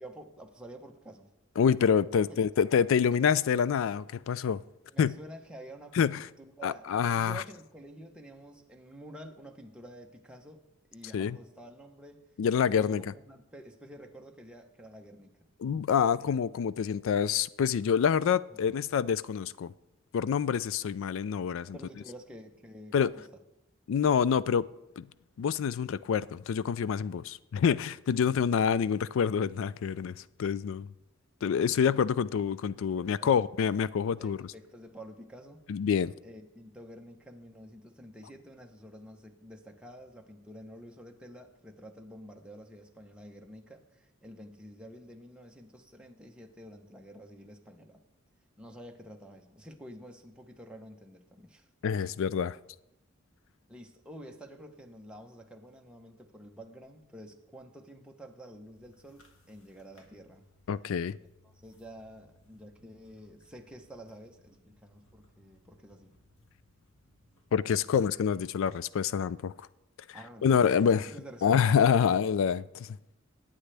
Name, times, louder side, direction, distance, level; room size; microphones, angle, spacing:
voice 1, 0.0-1.3 2.1-2.5 4.8-10.7 10.9-12.2 12.6-15.5 18.5-18.7 21.7-23.3 31.8-32.3 32.9-33.5 34.2-35.6 36.2-48.0 48.6-51.7 53.7-60.4 61.4-66.1 70.1-72.2, equal, 5° right, 1.0 m, -49 dB
voice 2, 1.6-4.6 5.0-5.1 6.0-6.3 6.6-7.4 11.1-11.4 12.4-13.1 15.6-19.7 20.1-21.8 22.9-23.1 23.9-24.6 25.0-25.1 25.4-30.9 31.4-34.5 35.7-36.1 51.8-52.6 60.7-61.2 67.5-69.7 70.4-71.1 71.4-72.9, left 7 dB, 65° left, 0.3 m, -27 dB
biting into apple, 58.6-67.8, left 2 dB, 85° left, 2.1 m, -65 dB
19.5 x 8.8 x 3.4 m
head